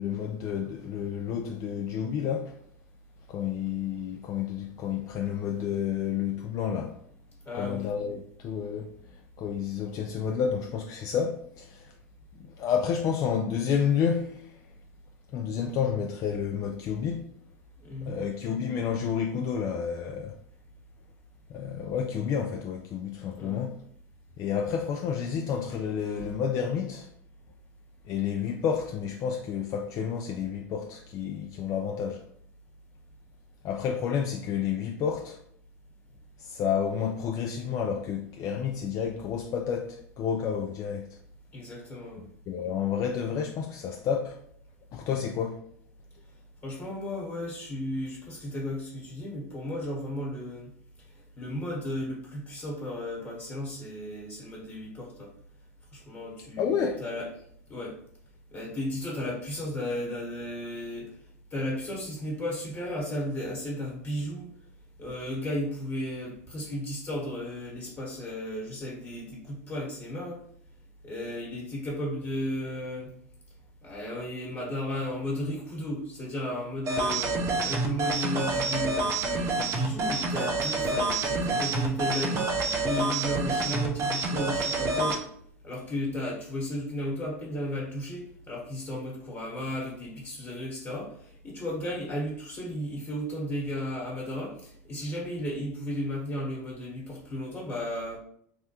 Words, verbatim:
le mode de, de l'hôte de J O B là, quand ils, quand, ils, quand ils prennent le mode euh, le tout blanc là, ah, quand, okay. tout, euh, quand ils obtiennent ce mode là, donc je pense que c'est ça. Après je pense en deuxième lieu, en deuxième temps je mettrais le mode Kyobi, mm-hmm. euh, Kyobi mélangé au Rikudo là, euh, euh, ouais Kyobi en fait, ouais Kyobi tout simplement. Mm-hmm. Et après franchement j'hésite entre le, le mode ermite et les huit portes, mais je pense que factuellement c'est les huit portes qui, qui ont l'avantage. Après le problème c'est que les huit portes, ça augmente progressivement alors que ermite c'est direct grosse patate, gros K O direct. Exactement. Euh, en vrai de vrai je pense que ça se tape. Pour toi c'est quoi? Franchement moi ouais je suis je pense que t'es d'accord avec ce que tu dis, mais pour moi genre vraiment le, le mode le plus puissant par, par excellence c'est, c'est le mode des huit portes. Hein. Franchement tu... Ah ouais t'as la... Ouais. Bah, dis-toi, t'as la puissance d'un, d'un, t'as la puissance, si ce n'est pas supérieure à celle, à celle d'un bijou. Euh, le gars, il pouvait presque distordre euh, l'espace, euh, je sais, avec des, des coups de poing avec ses mains. Euh, il était capable de... Euh, ouais, Madara en mode Rikudo, c'est-à-dire en mode... Euh, en mode bijou. Alors que t'as, tu vois Sasuke Naruto à peine d'arriver à le toucher, alors qu'il était en mode Kurama, avec des pics Susanoo, et cetera. Et tu vois, Guy, à lui tout seul, il, il fait autant de dégâts à Madara. Et si jamais il, il pouvait maintenir le mode huit portes plus longtemps, bah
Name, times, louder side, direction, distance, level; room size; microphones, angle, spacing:
voice 1, 0.0-2.6 3.3-7.0 7.5-11.9 12.3-14.6 15.3-17.3 18.0-20.4 21.5-23.8 24.4-27.1 28.1-32.2 33.6-35.4 36.4-41.2 42.5-44.4 44.9-45.6 56.6-57.0, left 7 dB, 45° left, 0.3 m, -30 dB
voice 2, 7.4-7.8 17.8-18.2 23.4-23.6 41.5-42.3 46.6-50.7 51.4-55.3 55.9-57.3 57.7-58.0 58.5-61.1 61.5-64.5 65.0-70.4 71.0-73.1 73.8-77.3 77.6-82.4 82.8-85.2 85.6-98.2, left 1 dB, 30° left, 1.2 m, -34 dB
sound 1, 76.8-85.2, right 3 dB, 40° right, 0.6 m, -28 dB
3.4 x 2.1 x 2.8 m
hypercardioid pair, 85°, 8 cm